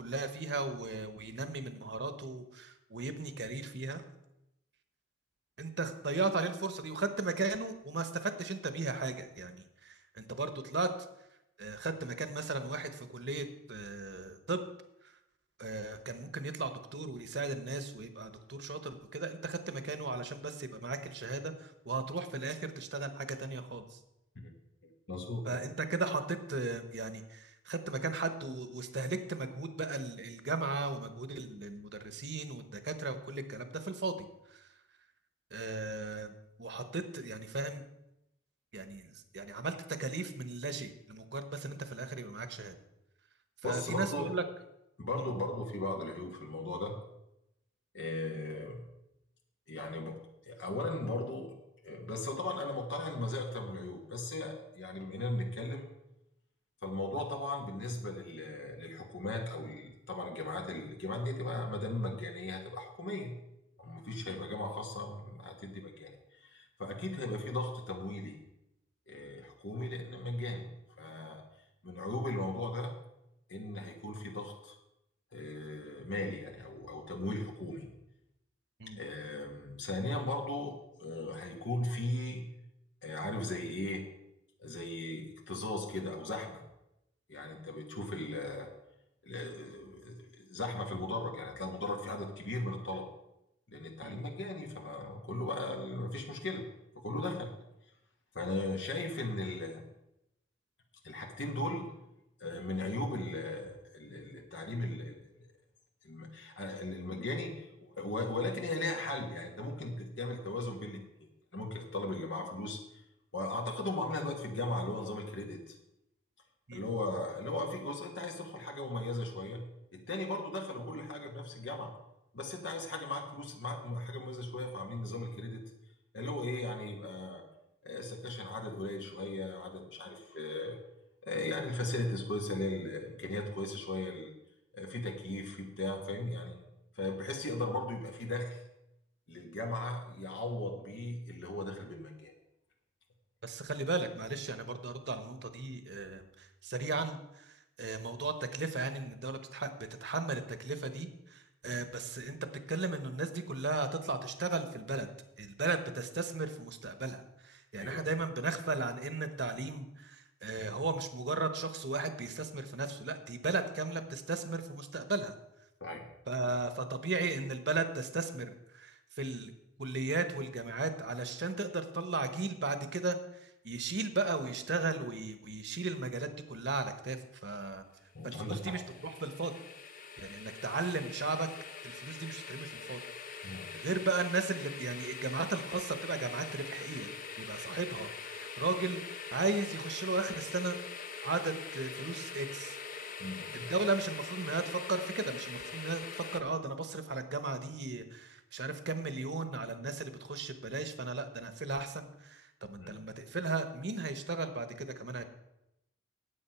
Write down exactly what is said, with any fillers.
كلها فيها وينمي من مهاراته ويبني كارير فيها، انت ضيعت عليه الفرصه دي وخدت مكانه وما استفدتش انت بيها حاجه. يعني انت برضو طلعت خدت مكان مثلا واحد في كليه طب كان ممكن يطلع دكتور ويساعد الناس ويبقى دكتور شاطر وكده، انت خدت مكانه علشان بس يبقى معاك الشهاده، وهتروح في الاخر تشتغل حاجه تانية خالص. مظبوط. فانت كده حطيت يعني خدت مكان حد واستهلكت مجهود بقى الجامعه ومجهود المدرسين والدكاتره وكل الكلام ده في الفاضي. أه وحطيت يعني فاهم يعني يعني عملت تكاليف من لا شيء لمجرد بس ان انت في الاخر يبقى معاك شهاده. ففي ناس تقول لك برضه برضه في بعض العيوب في الموضوع ده. آه يعني اولا برضه، بس طبعا انا مقتنع ان المزايا اكتر من العيوب، بس يعني بما اننا بنتكلم فالموضوع طبعا بالنسبه للحكومات او طبعا الجامعات الجامعات دي تبقى ما دام مجانيه هتبقى حكوميه، مفيش هيبقى جامعه خاصه هتدي مجاني، فاكيد هيبقى في ضغط تمويلي حكومي لان مجاني. فمن عيوب الموضوع ده ان هيكون في ضغط مالي يعني او او تمويل حكومي. ثانيا برضو هيكون في عارف زي ايه، زي اكتظاظ كده او زحمه. يعني انت بتشوف زحمه في المدرج، يعني تلاقي المدرج في عدد كبير من الطلبه لان التعليم مجاني، فكله بقى مفيش مشكله فكله دخل. فانا شايف ان الحاجتين دول من عيوب التعليم المجاني، ولكن هي لها حل. يعني انت ممكن تعمل توازن بين الاثنين. ممكن الطالب اللي معاه فلوس، واعتقد هم عاملينها دلوقتي في الجامعه اللي هو نظام الكريدت، اللي هو اللي هو في جزء انت عايز تدخل حاجه مميزه شويه، الثاني برضه دخلوا كل حاجه بنفس الجامعه، بس انت عايز حاجه معاك فلوس معاك حاجه مميزه شويه، فعاملين نظام الكريدت اللي هو ايه يعني يبقى سكاشن عدد قليل شويه، عدد مش عارف يعني الفاسيلتيز كويسه، اللي هي الامكانيات كويسه شويه، في تكييف في بتاع فاهم يعني، فبحيث يقدر برضه يبقى في دخل للجامعه يعوض بيه اللي هو داخل بالمجان. بس خلي بالك معلش يعني برضه ارد على النقطه دي سريعا. موضوع التكلفه، يعني ان الدوله بتتحمل التكلفه دي، بس انت بتتكلم انه الناس دي كلها هتطلع تشتغل في البلد، البلد بتستثمر في مستقبلها. يعني احنا دايما بنغفل عن ان التعليم هو مش مجرد شخص واحد بيستثمر في نفسه، لا دي بلد كامله بتستثمر في مستقبلها. فطبيعي ان البلد تستثمر في الكليات والجامعات علشان تقدر تطلع جيل بعد كده يشيل بقى ويشتغل ويشيل المجالات دي كلها على كتافه. فالفلوس دي مش بتروح في الفاضي، يعني انك تعلم شعبك الفلوس دي مش بتترمي في الفاضي. غير بقى الناس اللي يعني الجامعات الخاصه بتبقى جامعات ربحيه، بيبقى صاحبها راجل عايز يخش له اخر السنه عدد فلوس اكس. الدوله مش المفروض انها تفكر في كده، مش المفروض انها تفكر اه ده انا بصرف على الجامعه دي مش عارف كام مليون على الناس اللي بتخش ببلاش، فانا لا ده انا اقفلها احسن. طب انت لما تقفلها مين هيشتغل بعد كده كمان؟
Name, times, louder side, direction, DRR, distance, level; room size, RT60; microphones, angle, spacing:
voice 1, 0.0-4.0 5.6-10.9 11.6-14.6 15.0-15.1 15.6-24.0 25.4-34.6 35.5-36.3 36.6-37.8 38.7-42.8 43.6-44.4 45.1-45.3 64.3-64.4 78.8-79.0 94.0-94.2 116.7-116.9 143.4-152.4 152.7-155.1 155.4-165.3 166.3-169.5 169.8-177.8 178.2-179.5 180.2-181.5 181.8-183.0 183.7-187.1 187.4-189.0 189.3-190.8 191.2-192.8 193.7-205.2, right 3 dB, 65° right, 11 dB, 1.0 m, -36 dB
voice 2, 24.8-25.7 43.6-44.3 45.0-47.0 47.9-48.8 49.7-50.2 50.4-51.5 51.8-55.9 56.8-63.3 63.8-68.4 69.1-70.7 71.0-71.4 71.8-72.9 73.5-74.8 75.3-77.9 79.0-82.5 83.0-84.0 84.6-86.6 87.3-88.7 89.2-93.1 93.7-96.6 97.0-97.5 98.3-99.8 101.0-101.9 102.4-105.2 106.0-111.0 111.5-112.8 113.3-115.8 116.7-119.7 119.9-121.9 122.3-125.6 126.1-127.4 127.8-130.8 131.2-134.3 134.7-136.6 136.9-138.6 139.3-142.3 151.6-151.8 157.8-158.1 160.6-160.7 165.8-166.1 166.4-166.5 178.1-178.8 180.2-180.3 183.4-183.7 193.2-193.7 202.8-202.9, left 2 dB, 80° left, 1 dB, 1.5 m, -37 dB
sound 1, 178.3-196.4, left 6 dB, 45° left, 0.8 m, -44 dB
10.0 x 8.0 x 5.8 m, 0.86 s
head